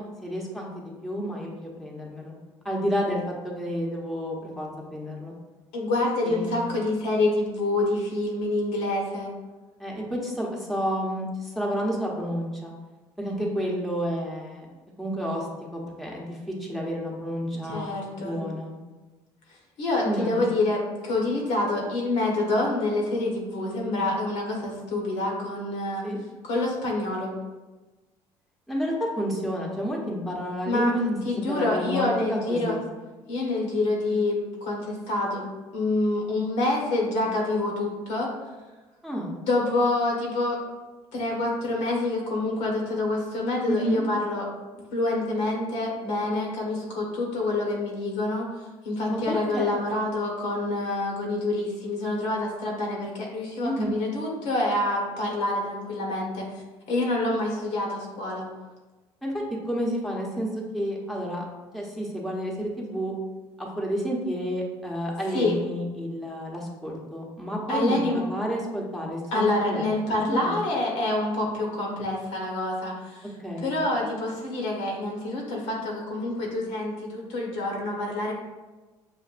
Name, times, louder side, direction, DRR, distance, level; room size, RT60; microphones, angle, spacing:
voice 1, 0.0-2.3 2.6-5.3 6.2-6.8 9.8-12.7 13.2-14.7 15.0-15.5 15.7-18.8 20.0-20.4 23.9-24.0 26.0-26.2 28.7-32.9 39.0-39.4 43.7-44.0 49.1-49.7 53.6-54.0 59.2-59.3 59.6-61.4 61.7-63.1 63.6-69.8 70.3-70.5 73.4-73.8, equal, ahead, -3 dB, 0.9 m, -30 dB
voice 2, 5.7-9.3 17.7-18.4 19.8-26.0 26.4-27.3 30.6-30.9 31.2-32.8 33.3-35.4 35.7-38.3 39.4-40.6 41.1-44.4 44.9-48.5 48.8-56.4 56.9-58.4 65.3-65.5 67.7-68.2 69.3-73.3 73.6-78.3, left 2 dB, 80° left, -2 dB, 1.3 m, -27 dB
6.2 x 2.5 x 2.5 m, 1.2 s
supercardioid pair, 90°, 11 cm